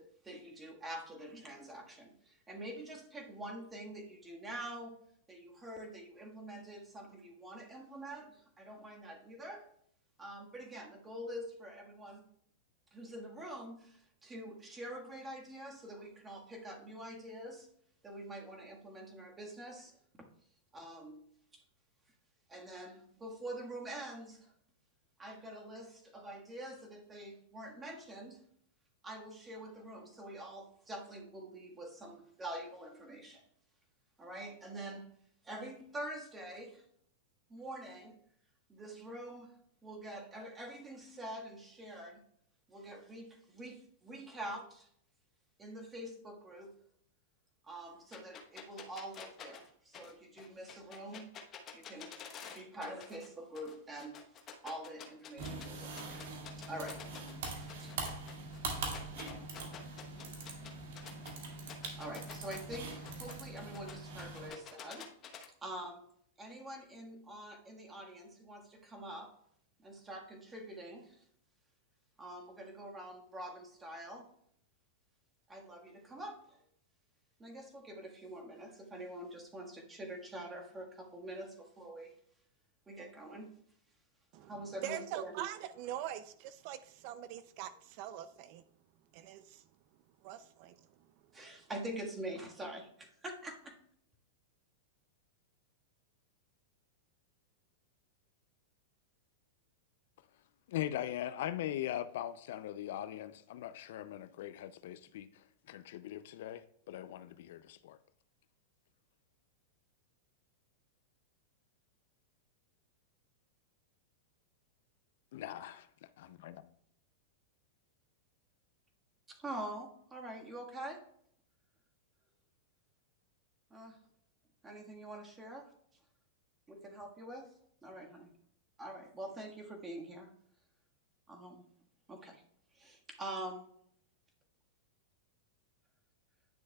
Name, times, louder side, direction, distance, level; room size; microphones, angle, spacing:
voice 1, 0.0-5.0 5.3-9.7 10.2-12.2 12.9-17.7 18.0-20.0 20.7-21.3 21.5-21.6 22.5-24.5 25.2-28.4 29.0-33.4 34.2-35.1 35.4-36.8 37.5-38.1 38.7-42.2 42.7-44.9 45.6-46.7 47.6-51.3 51.7-52.2 52.5-54.2 54.6-58.7 61.9-65.1 65.6-66.0 66.4-69.3 69.8-71.2 72.2-74.3 75.5-76.6 77.4-82.1 82.9-83.5 84.4-85.3 91.3-93.8 119.3-121.0 123.7-124.0 124.6-125.6 126.7-127.5 127.8-128.3 128.8-130.3 131.3-131.6 132.1-132.4 132.7-133.6, right 1 dB, 15° right, 1.5 m, -46 dB
sound 1, 48.1-53.3 53.5-55.7 56.0-61.3 61.7-65.5, left 8 dB, 30° left, 1.0 m, -49 dB
sound 2, 55.4-64.5, right 3 dB, 75° right, 2.0 m, -43 dB
voice 2, 84.3-88.6 89.1-89.6 90.2-90.9, right 11 dB, 50° right, 0.4 m, -43 dB
voice 3, 100.7-108.0 115.3-116.7, left 12 dB, 65° left, 0.4 m, -41 dB
10.0 x 6.2 x 2.3 m
hypercardioid pair, 130°, 0 cm